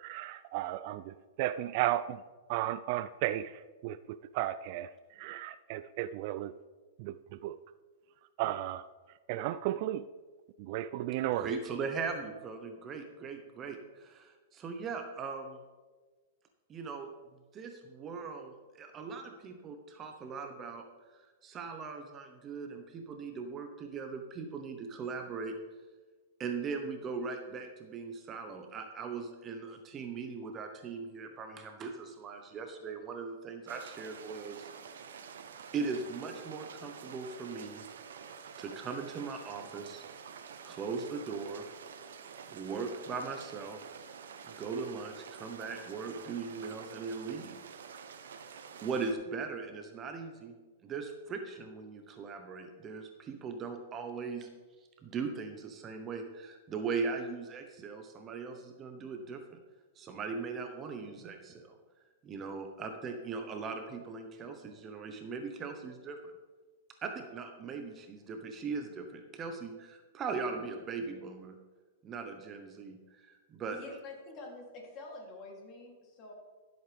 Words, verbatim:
Uh, I'm just stepping out on on faith with, with the podcast as as well as the, the book. Uh, and I'm complete. Grateful to be in the room. Grateful to have you, brother. Great, great, great. So yeah, um, you know, this world, a lot of people talk a lot about silos aren't good and people need to work together, people need to collaborate, and then we go right back to being siloed. I, I was in a team meeting with our team here at Birmingham Business Alliance yesterday, and one of the things I shared was, it is much more comfortable for me to come into my office, close the door, work by myself, go to lunch, come back, work, do emails, and then leave. What is better, and it's not easy, there's friction when you collaborate. There's people don't always do things the same way. The way I use Excel, somebody else is going to do it different. Somebody may not want to use Excel. You know, I think, you know, a lot of people in Kelsey's generation, maybe Kelsey's different. I think not, maybe she's different. She is different. Kelsey probably ought to be a baby boomer, not a Gen Z. But yes, I think on this, Excel annoys me. So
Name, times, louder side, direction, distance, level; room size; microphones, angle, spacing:
voice 1, 0.0-2.2 2.5-4.9 5.2-6.5 7.0-7.6 8.4-8.8 9.3-10.0 10.6-11.5, right 14 dB, 50° right, 0.4 m, -34 dB
voice 2, 11.3-15.6 16.7-17.1 17.5-20.8 21.1-25.6 26.4-34.7 35.7-37.8 38.6-40.0 40.6-41.7 42.5-43.8 44.4-47.6 48.8-50.5 50.8-54.5 55.0-59.6 60.0-61.7 62.2-66.2 67.0-71.6 72.0-73.8, right 4 dB, 25° right, 1.1 m, -39 dB
sound 1, 33.7-49.1, right 6 dB, 80° right, 0.9 m, -48 dB
voice 3, 73.7-76.3, left 2 dB, 35° left, 3.2 m, -47 dB
14.0 x 7.9 x 3.5 m
hypercardioid pair, 135°, 0 cm